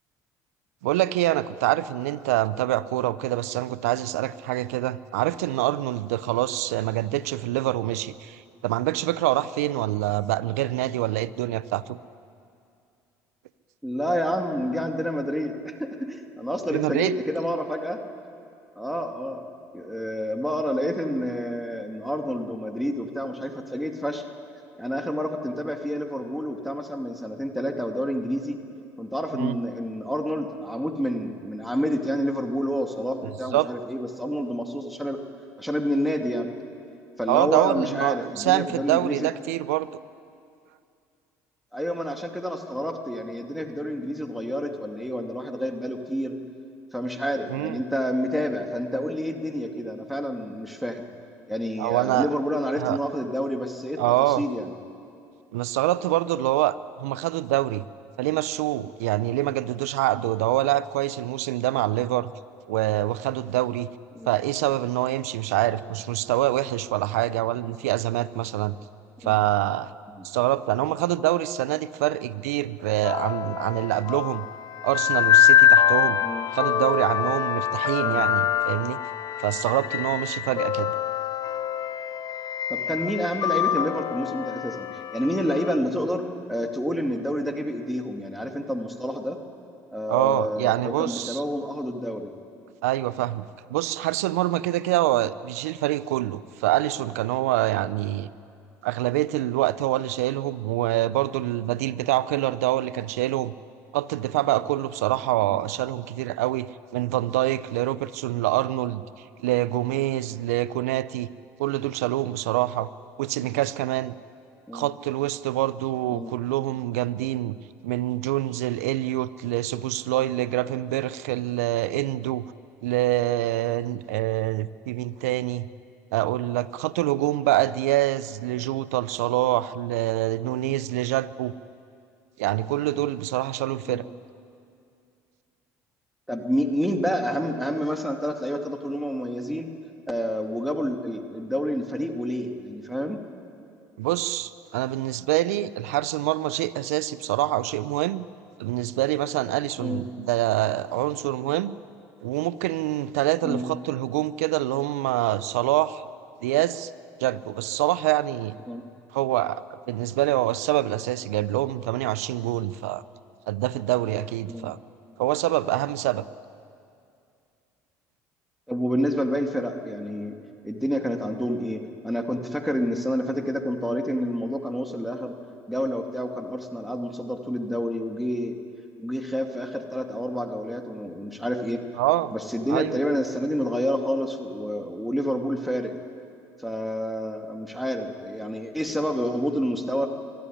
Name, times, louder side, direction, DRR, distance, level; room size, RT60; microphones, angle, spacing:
voice 1, 0.8-12.0 16.7-17.1 29.3-29.6 33.2-33.7 37.3-39.9 47.5-47.8 51.8-52.3 52.8-53.0 54.0-54.4 55.5-57.9 58.2-62.3 62.7-63.9 64.3-68.8 69.2-69.9 70.2-74.4 74.8-76.2 76.5-79.0 79.4-80.9 90.1-91.4 92.8-98.3 98.8-103.5 103.9-109.0 109.4-111.3 111.6-112.9 113.2-114.1 114.7-117.6 117.8-122.4 122.8-125.7 126.1-131.5 132.4-134.1 144.0-148.3 148.6-151.7 152.2-156.0 156.4-156.9 157.2-158.5 159.1-163.0 163.5-164.8 165.2-166.3 182.0-182.3 182.7-183.0, right 15 dB, 85° right, 18 dB, 0.5 m, -25 dB
voice 2, 13.8-18.0 18.8-19.5 19.7-24.2 24.8-28.6 29.0-35.2 35.6-36.5 37.2-39.3 41.7-46.4 46.9-51.0 51.5-54.0 54.4-54.7 64.1-64.3 67.7-67.8 69.2-69.3 70.2-70.3 76.2-76.5 78.0-78.2 80.5-80.6 82.7-89.4 89.9-92.3 105.5-105.6 114.7-114.9 116.1-116.3 133.9-134.0 136.3-139.7 140.1-143.2 149.8-150.0 153.4-153.6 158.7-158.8 164.5-164.7 168.7-170.3 170.6-175.3 175.7-178.6 179.0-181.8 182.3-185.9 186.6-190.1, equal, ahead, 3 dB, 2.3 m, -28 dB
sound 1, 73.0-85.8, left 10 dB, 50° left, 0.6 m, -24 dB
23.5 x 12.5 x 10.0 m, 2.4 s
hypercardioid pair, 70°, 8 cm